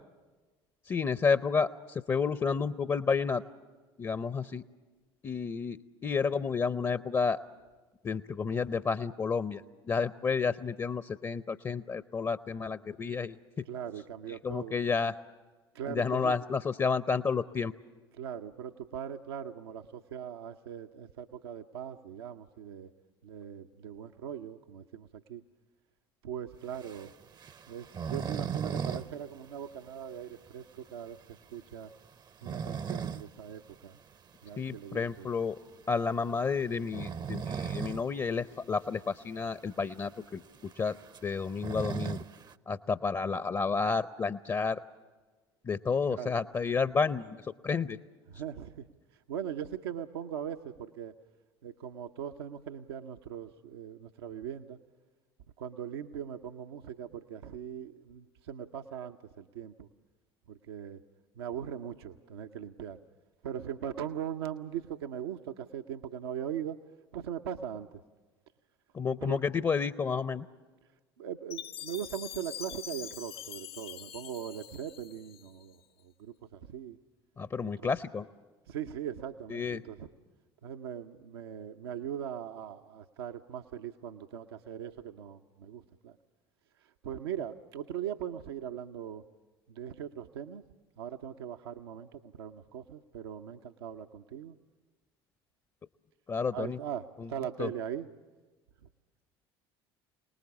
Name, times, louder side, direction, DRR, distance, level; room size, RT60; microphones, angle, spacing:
voice 1, 0.9-3.4 4.0-4.6 5.2-7.4 8.0-13.4 14.4-15.1 15.9-17.7 34.6-35.6 35.9-40.4 40.8-41.0 41.2-42.2 42.7-44.8 45.6-48.0 68.9-70.5 77.4-78.2 79.5-79.8 96.3-96.8 97.2-97.3 97.6-97.7, left 5 dB, 25° left, 15 dB, 0.6 m, -30 dB
voice 2, 13.6-14.8 15.7-16.4 18.1-22.9 23.2-25.4 26.2-27.1 27.7-31.2 31.5-31.9 32.4-34.0 34.4-35.3 46.2-46.3 48.3-48.9 49.1-51.1 51.6-54.8 55.6-59.9 60.5-61.0 61.4-63.0 63.4-66.8 67.1-67.9 69.2-69.4 71.2-77.0 77.6-77.7 78.7-80.1 80.6-86.2 86.8-89.3 89.7-90.6 91.0-94.6 96.5-98.1, right 9 dB, 75° right, 6 dB, 0.6 m, -40 dB
sound 1, 26.7-29.1 29.4-29.5 29.9-30.0 30.5-30.6 32.1-33.3 33.7-33.8 35.4-35.6 36.8-38.1 38.4-38.5 38.8-38.9 39.6-39.7 39.9-42.5, right 7 dB, 30° right, 0.6 m, -37 dB
Chime, 71.5-75.8, left 10 dB, 80° left, 1.6 m, -44 dB
27.0 x 19.5 x 7.1 m, 1.3 s
figure-of-eight pair, 65°, 13 cm